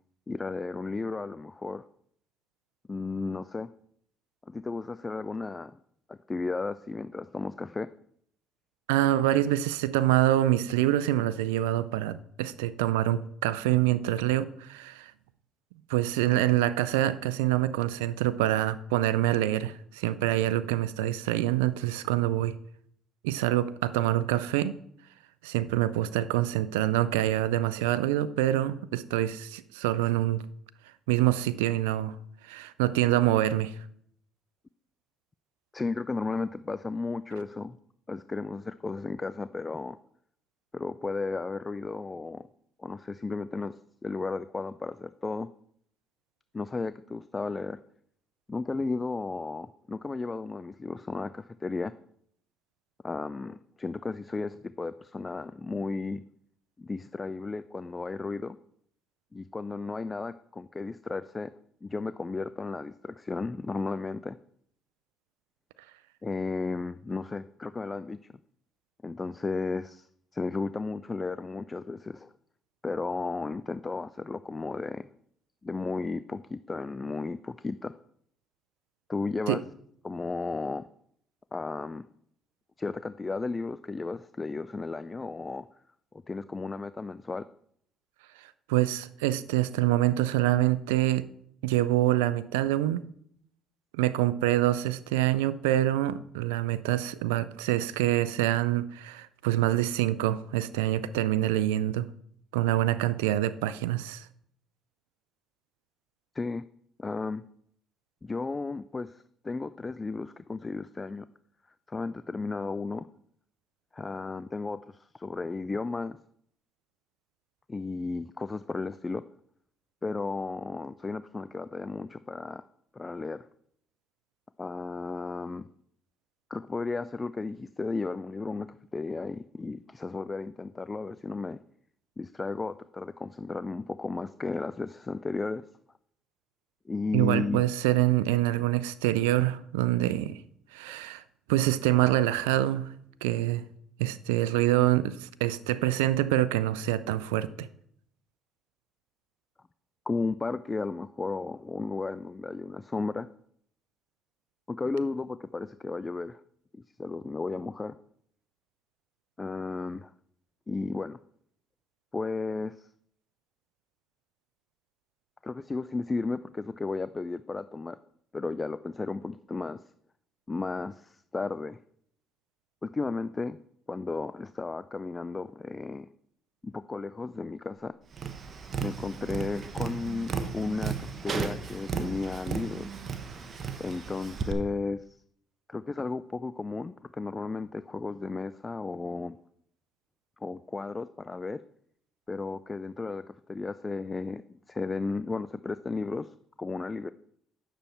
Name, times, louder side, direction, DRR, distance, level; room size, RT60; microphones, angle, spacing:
voice 1, 0.3-1.8 2.9-3.7 4.5-5.7 6.1-7.9 35.7-37.8 38.1-40.0 40.7-42.5 42.8-45.5 46.5-47.8 48.5-51.9 53.0-56.2 56.8-58.6 59.3-61.5 61.8-64.4 66.2-68.2 69.0-70.1 70.3-72.3 72.8-75.1 75.6-77.9 79.1-79.6 80.0-80.8 81.5-82.0 82.8-85.6 86.3-87.4 106.3-106.6 107.0-107.4 108.2-111.3 111.9-113.1 113.9-116.2 117.7-119.2 120.0-122.6 122.9-123.4 124.6-125.7 126.5-131.6 132.2-135.6 136.9-137.6 140.9-141.0 150.1-153.3 154.7-156.4 156.7-158.0 159.4-160.1 160.7-161.2 162.1-162.9 165.4-168.0 168.3-169.8 170.5-171.8 172.8-173.6 173.9-176.1 176.6-177.9 178.8-182.9 183.8-185.2 185.7-189.4 190.4-191.6 192.3-197.1, left 3 dB, 25° left, 14 dB, 0.4 m, -34 dB
voice 2, 8.9-15.1 15.9-22.5 23.2-24.8 25.4-30.4 31.1-32.2 32.4-33.7 79.5-79.6 88.4-91.3 91.6-93.0 93.9-102.1 102.5-104.3 137.1-140.4 140.7-141.2 141.5-142.9 143.2-143.6 144.0-147.7, right 14 dB, 90° right, 15 dB, 0.4 m, -26 dB
Tap, 178.1-184.5, right 5 dB, 50° right, 1.1 m, -35 dB
9.1 x 6.8 x 4.4 m, 0.67 s
hypercardioid pair, 60°, 0 cm